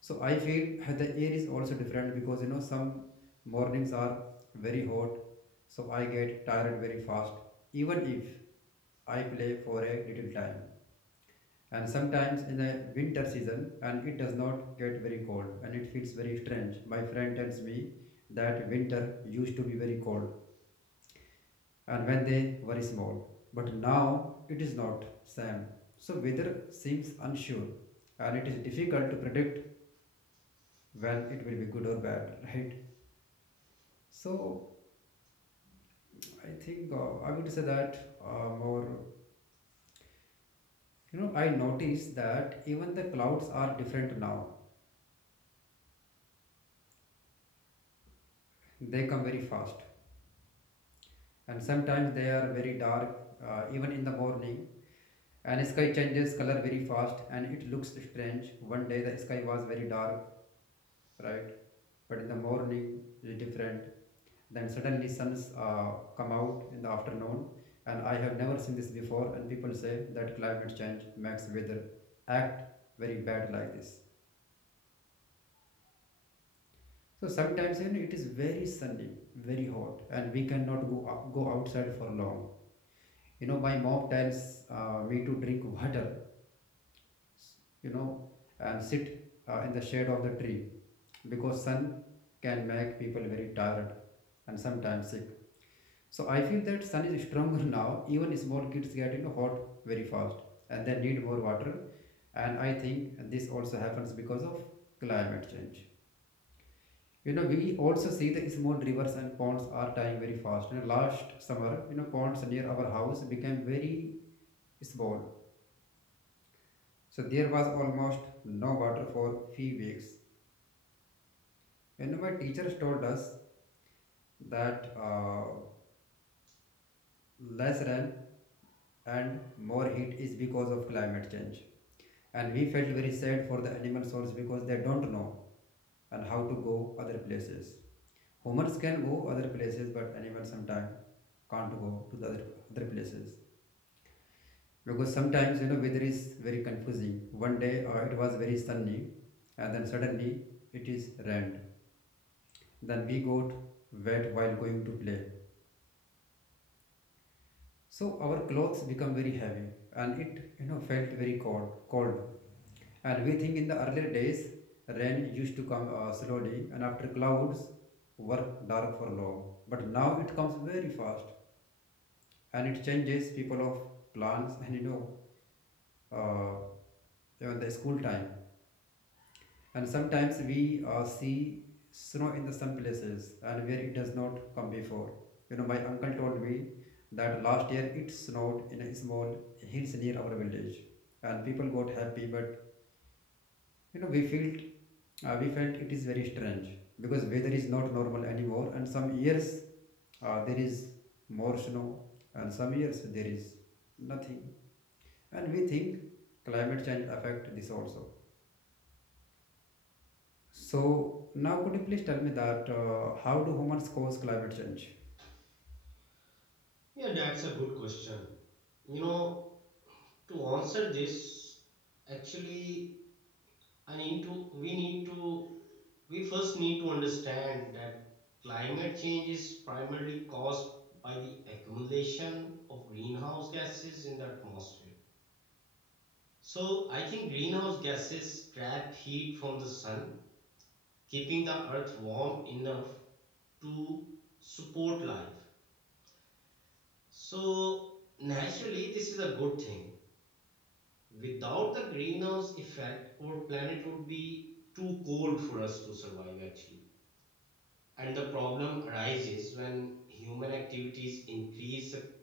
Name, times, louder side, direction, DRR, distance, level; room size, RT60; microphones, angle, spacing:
voice 1, 0.0-3.0 3.5-4.2 4.5-5.1 5.9-7.3 7.7-8.4 9.1-10.7 11.7-17.9 18.3-20.3 21.9-23.2 23.5-25.0 25.4-25.7 26.0-26.5 26.8-27.6 28.2-29.5 30.9-32.7 34.1-34.6 36.1-39.0 41.1-44.5 48.8-49.7 51.5-53.1 53.4-54.7 55.4-60.1 61.2-61.4 62.1-63.8 64.5-67.5 67.9-71.8 72.3-72.5 73.0-73.9 77.2-82.5 83.4-86.2 87.4-87.5 87.8-88.2 88.6-89.0 89.5-90.6 91.2-92.0 92.4-93.9 94.5-95.2 96.1-99.6 99.8-100.3 100.7-101.8 102.3-104.6 105.0-105.7 107.2-111.2 111.5-114.1 114.8-115.2 117.2-118.2 118.4-120.1 122.0-123.3 124.4-125.6 127.4-128.1 129.1-131.6 132.3-135.3 136.1-137.7 138.4-141.0 141.5-142.4 142.7-143.3 144.9-149.1 149.6-150.4 150.7-151.5 152.8-153.5 153.9-155.3 157.9-162.3 163.0-164.5 164.9-167.7 168.2-171.2 172.5-173.8 174.1-175.1 176.1-176.6 177.4-178.3 179.7-181.6 181.9-185.1 185.5-186.7 187.1-190.8 191.2-192.5 193.9-194.6 195.2-196.7 197.0-199.6 200.2-200.8 201.3-202.0 202.3-203.5 204.0-204.5 205.3-206.0 206.5-208.0 210.5-214.9, left 3 dB, 40° left, 3 dB, 0.3 m, -34 dB
voice 2, 217.0-218.3 218.8-219.4 219.9-221.5 222.1-222.9 223.9-225.8 226.1-228.0 228.4-230.7 231.0-234.9 236.4-240.1 241.1-243.0 243.6-244.0 244.4-245.3 247.1-247.8 248.2-249.9 251.1-254.4 254.7-256.8 258.0-262.0, right 1 dB, 20° right, -3 dB, 0.5 m, -37 dB
2.5 x 2.2 x 2.4 m, 0.77 s
head